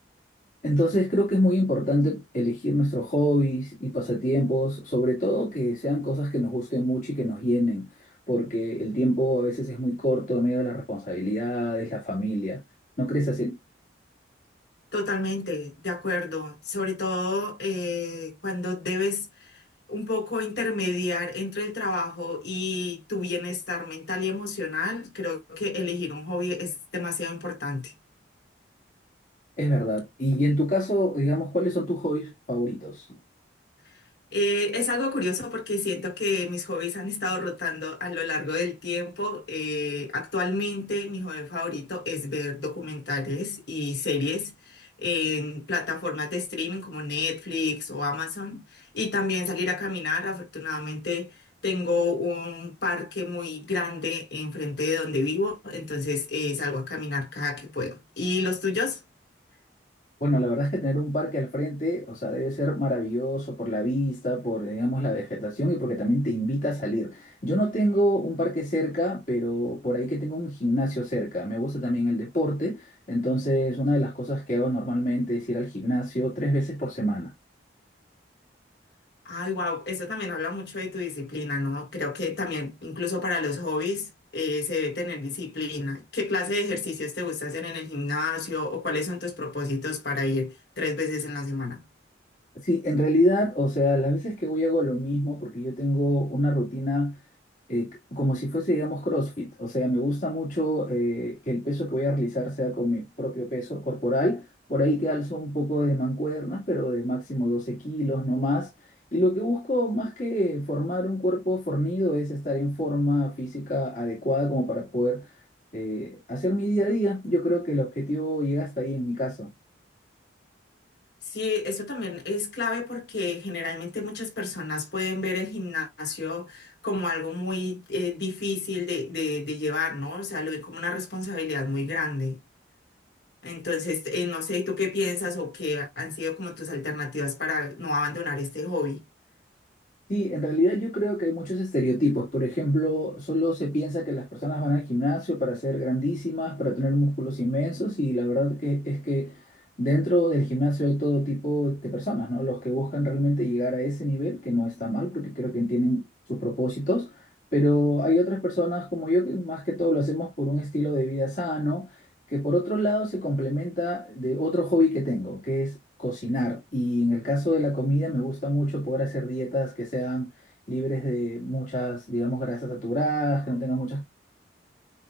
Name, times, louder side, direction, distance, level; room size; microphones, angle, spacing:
voice 1, 0.6-12.6 13.0-13.6 29.6-33.1 60.2-77.3 92.5-97.2 97.7-104.4 104.7-108.7 109.1-115.3 115.7-119.5 140.1-149.4 149.8-157.3 157.5-162.0 162.3-170.3 170.7-174.0, equal, 45° left, 2.6 m, -26 dB
voice 2, 14.9-19.6 19.9-27.9 34.3-51.3 51.6-59.0 79.2-91.8 121.2-132.4 133.4-139.0, left 3 dB, 65° left, 4.3 m, -30 dB
9.9 x 4.0 x 2.5 m
head